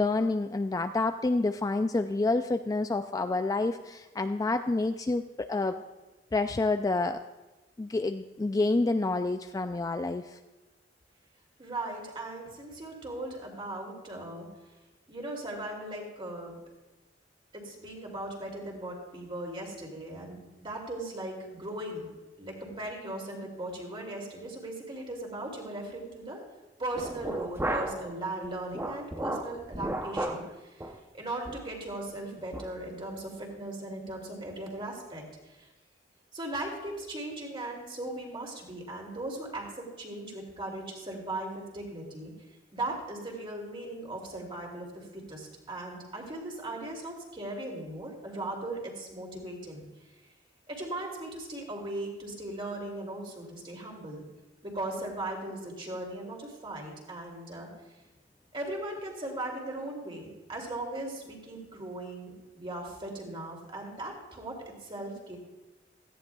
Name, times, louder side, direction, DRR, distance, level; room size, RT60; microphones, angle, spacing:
voice 1, 0.0-5.8 6.3-7.2 7.8-10.4, left 2 dB, 20° left, 8 dB, 0.3 m, -28 dB
voice 2, 11.6-14.5 15.1-16.5 17.5-22.1 22.4-26.4 26.8-30.8 31.1-35.7 36.3-42.3 42.7-49.8 50.7-54.2 54.6-57.7 58.5-64.6 64.8-65.4, right 1 dB, 30° right, 0 dB, 2.7 m, -38 dB
sound 1, 27.0-28.1 28.4-30.5 30.8-31.0 31.4-31.7 32.1-32.2 32.5-32.7, right 1 dB, 15° right, 0.7 m, -34 dB
17.0 x 14.0 x 2.3 m, 1.1 s
head